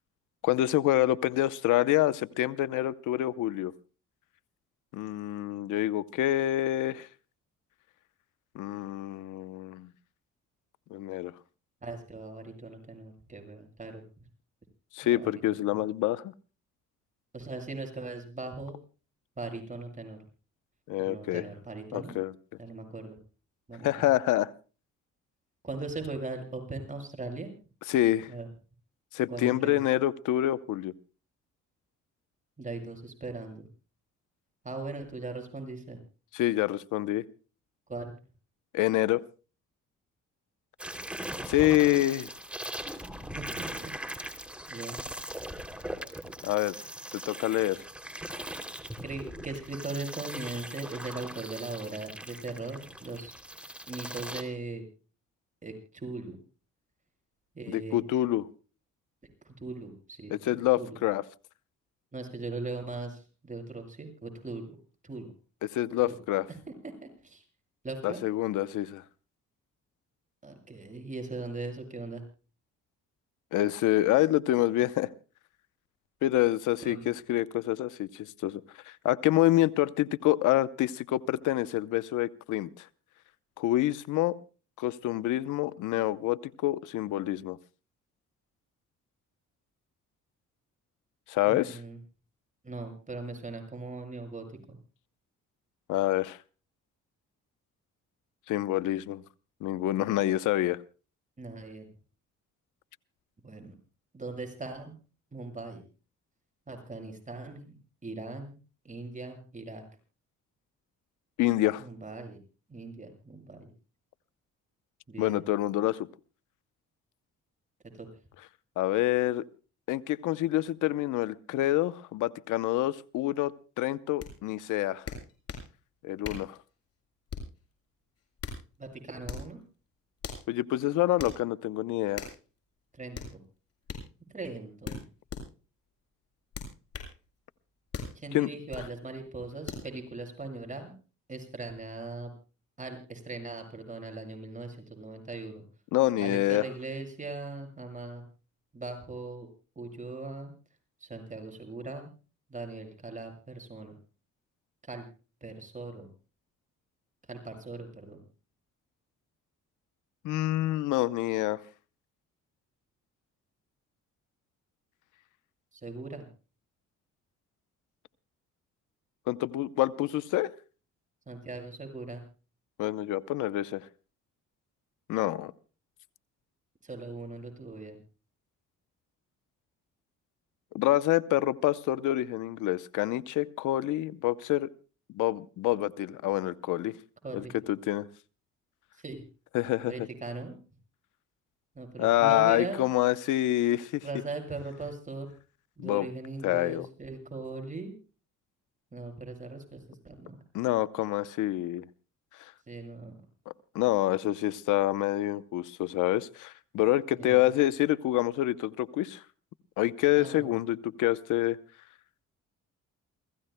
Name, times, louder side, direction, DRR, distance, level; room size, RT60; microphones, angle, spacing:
voice 1, 0.4-3.7 4.9-7.1 8.5-9.9 10.9-11.3 14.9-16.3 20.9-21.4 21.9-22.3 23.8-24.5 27.9-28.3 29.1-30.9 36.3-37.2 38.7-39.2 41.5-42.3 46.4-46.7 47.3-47.8 57.7-58.5 60.3-61.2 65.6-66.5 68.0-69.0 73.5-75.1 76.2-78.6 78.9-82.8 83.6-84.3 84.8-87.6 91.3-91.8 95.9-96.4 98.5-99.2 99.6-100.8 111.4-111.8 115.2-116.1 118.8-119.4 119.9-125.0 126.0-126.6 130.5-132.3 138.3-138.5 145.9-146.6 160.2-161.6 169.3-170.5 172.8-173.8 175.1-175.5 180.7-184.7 185.1-187.0 187.3-188.1 189.5-189.9 192.0-194.0 195.8-196.1 196.4-196.9 200.5-201.8 203.7-209.2 209.8-211.6, left 15 dB, 90° left, 16 dB, 0.8 m, -27 dB
voice 2, 11.8-14.0 15.0-15.3 17.3-18.8 19.4-20.2 21.1-22.2 22.6-23.2 23.7-24.1 25.6-27.5 28.3-28.5 29.3-29.8 32.6-33.7 34.6-36.0 37.9-38.1 43.4-44.3 44.7-45.0 49.0-53.3 53.9-54.8 55.6-56.4 57.5-58.0 59.4-61.0 62.1-64.8 65.0-65.3 66.0-66.2 67.0-67.4 67.8-68.2 70.4-72.2 76.8-77.0 91.5-92.0 92.6-94.8 101.4-101.9 103.4-103.7 104.1-105.0 105.3-105.8 106.7-107.8 108.0-108.6 108.8-109.8 111.8-112.4 112.7-113.7 115.1-115.4 117.9-118.1 128.8-129.6 132.9-133.4 134.3-135.0 138.1-140.9 141.3-142.3 142.8-145.6 146.2-148.3 148.7-149.5 149.8-150.5 151.0-152.1 152.5-154.0 154.9-155.1 155.4-156.1 157.3-158.2 165.7-166.3 171.3-172.2 176.8-178.0 187.2-187.5 188.9-189.2 189.9-190.6 191.8-192.8 194.0-195.3 195.8-197.9 198.9-200.4 202.7-203.2 207.1-207.4 210.2-210.5, right 3 dB, 25° right, 5 dB, 7.6 m, -39 dB
sound 1, 40.8-54.4, right 1 dB, 5° right, 2.8 m, -40 dB
sound 2, 124.2-124.3 125.1-125.7 126.2-126.5 127.3-127.6 128.2-128.6 129.2-129.5 130.2-130.4 131.2-131.4 132.1-132.4 133.1-133.3 133.9-134.0 134.8-135.4 136.5-137.1 137.9-138.1 138.7-138.9 139.7-139.9, left 5 dB, 55° left, 7.5 m, -38 dB
29.0 x 16.5 x 2.2 m, 0.36 s
cardioid pair, 90°, 30 cm